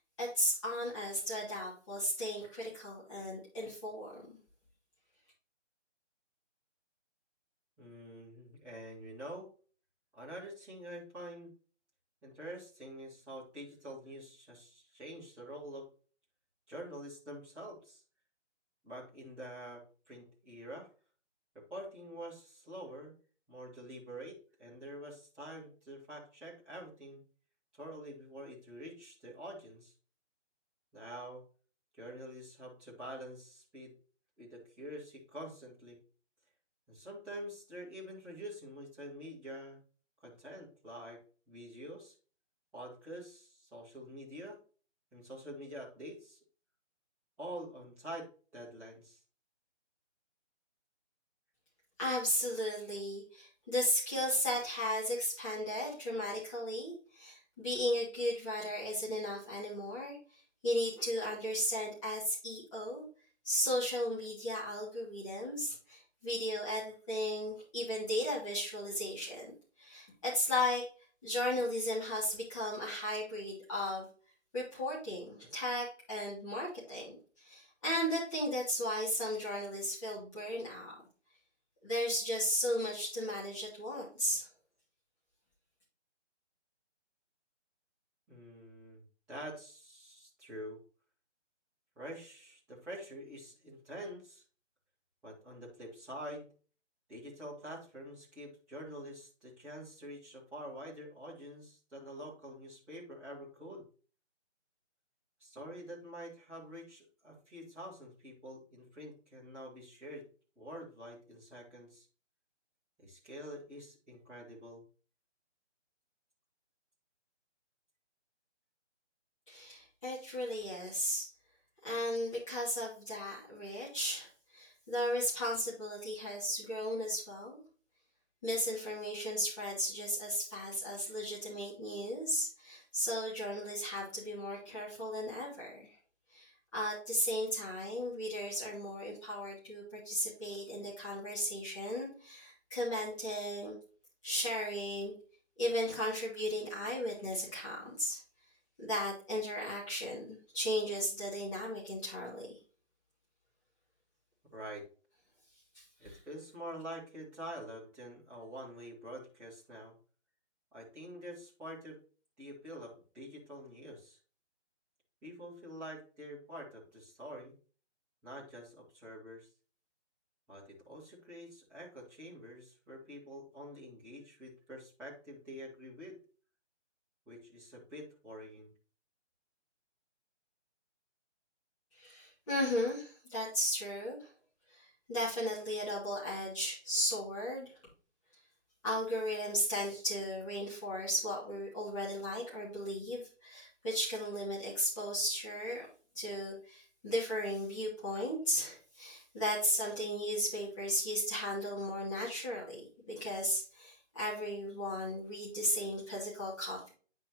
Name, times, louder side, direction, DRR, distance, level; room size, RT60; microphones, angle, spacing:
voice 1, 0.2-4.2 52.0-63.0 63.4-69.5 69.8-70.9 71.2-74.1 74.5-77.1 77.4-80.9 81.8-84.5 119.5-121.3 121.8-127.6 128.4-136.0 136.3-143.7 144.2-145.1 145.6-148.2 148.8-152.6 155.7-156.2 181.9-184.2 184.7-187.7 188.8-195.9 196.1-206.9, equal, 25° left, -8 dB, 2.9 m, -35 dB
voice 2, 7.8-9.5 10.1-11.5 12.2-15.9 16.7-18.0 18.8-20.9 21.5-23.1 23.5-27.2 27.7-29.9 30.9-31.4 31.9-33.9 34.4-36.0 36.9-39.8 40.2-41.2 41.5-42.1 42.7-44.6 45.1-46.4 47.4-49.2 88.3-90.8 91.9-94.4 95.2-96.4 97.1-103.8 105.4-110.3 110.5-112.1 113.0-114.8 154.5-154.8 156.0-159.9 160.7-162.0 162.4-164.2 165.2-167.5 168.2-169.5 170.5-176.2 177.3-178.7, equal, 5° right, -11 dB, 1.3 m, -47 dB
9.9 x 4.4 x 3.0 m, 0.39 s
figure-of-eight pair, 150°, 36 cm